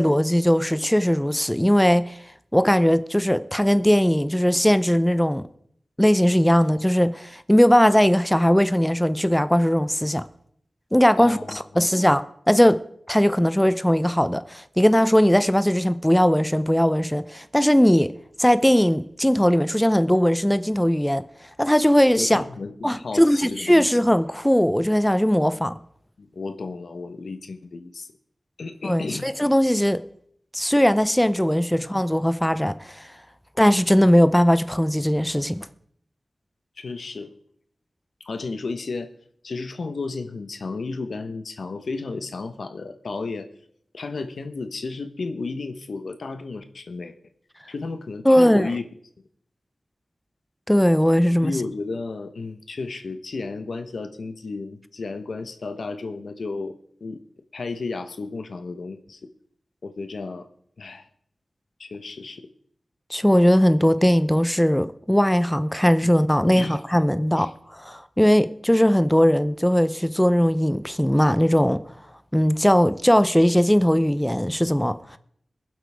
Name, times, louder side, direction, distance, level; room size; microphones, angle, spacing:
voice 1, 0.0-2.2 2.5-5.5 6.0-10.2 10.9-12.8 13.1-18.1 18.4-21.2 21.6-22.4 22.8-25.7 28.8-30.0 30.5-33.1 33.6-35.7 48.2-48.7 50.7-51.5 63.1-71.8 72.3-75.2, equal, 5° left, 0.6 m, -19 dB
voice 2, 11.2-12.1 22.2-24.0 26.2-28.1 28.6-29.3 31.7-31.9 36.8-37.3 38.2-39.1 39.4-43.5 43.9-47.1 47.7-48.8 51.4-57.2 57.5-59.2 59.8-60.5 60.8-61.0 61.8-62.4 66.5-66.8 67.4-67.5, left 3 dB, 85° left, 1.0 m, -33 dB
22.5 x 7.7 x 3.5 m
cardioid pair, 50°, 0 cm